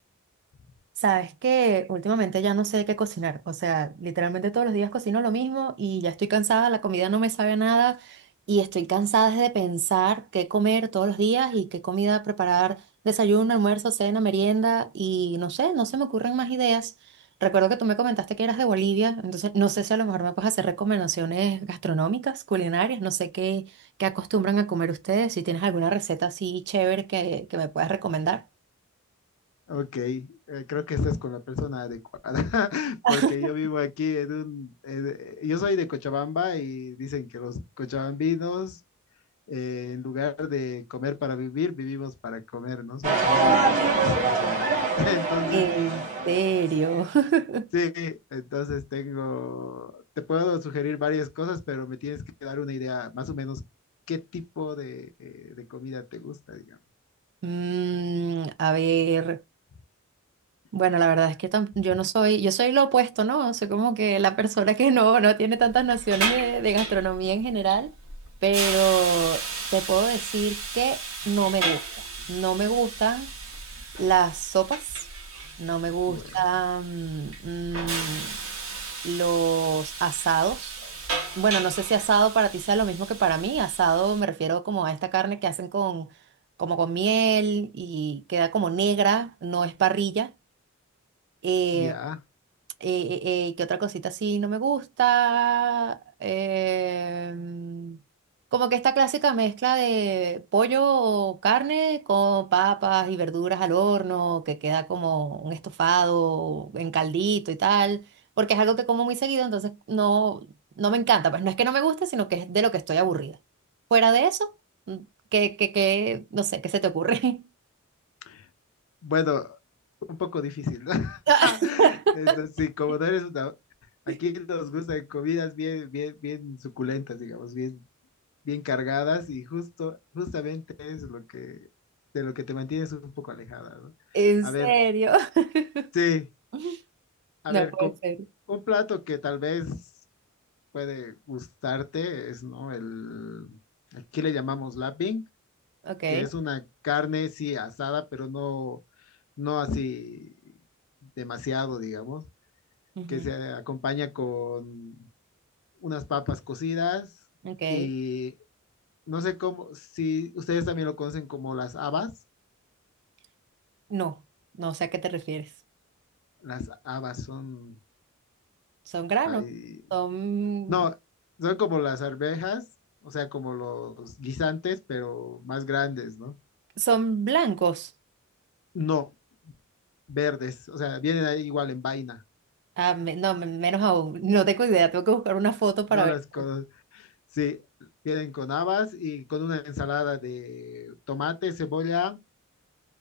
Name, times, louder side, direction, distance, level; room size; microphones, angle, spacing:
voice 1, 1.0-8.2 8.5-12.8 13.0-16.9 17.4-23.7 24.0-28.4 33.0-33.5 45.5-47.7 57.4-59.4 60.7-67.9 68.4-69.4 69.7-71.0 71.3-71.8 72.3-73.3 74.0-74.8 75.6-78.4 79.0-80.8 81.4-86.1 86.6-90.3 91.4-92.0 92.8-98.0 98.5-108.0 108.4-110.4 110.8-113.4 113.9-114.5 114.9-115.0 115.3-117.4 121.3-122.4 124.1-124.2 134.1-135.9 136.6-136.8 137.5-138.1 145.8-146.3 153.0-153.3 157.4-157.9 163.9-164.2 164.6-165.5 168.9-169.4 169.9-170.8 176.8-177.9 182.8-186.1, right 7 dB, 55° right, 0.3 m, -24 dB
voice 2, 29.7-32.0 32.2-38.8 39.5-46.1 47.7-53.6 54.1-56.8 76.1-76.4 91.7-92.2 118.3-118.5 119.0-119.6 120.1-123.5 124.1-127.8 128.4-131.6 132.1-133.9 134.4-134.7 135.9-136.3 137.4-137.9 138.5-139.8 140.7-143.6 143.9-145.2 146.1-148.8 149.4-150.3 151.0-152.3 153.1-155.1 155.8-157.1 157.7-158.3 159.1-162.1 166.4-167.8 169.3-169.8 170.7-171.0 171.4-172.6 173.0-176.4 178.7-179.1 180.1-182.2 185.9-186.7 186.9-187.1 187.3-187.6 188.0-192.2, left 6 dB, 75° left, 0.4 m, -30 dB
sound 1, 43.0-47.0, right 4 dB, 35° right, 1.1 m, -24 dB
Hiss, 65.6-84.2, right 4 dB, 75° right, 0.9 m, -34 dB
2.4 x 2.4 x 2.2 m
head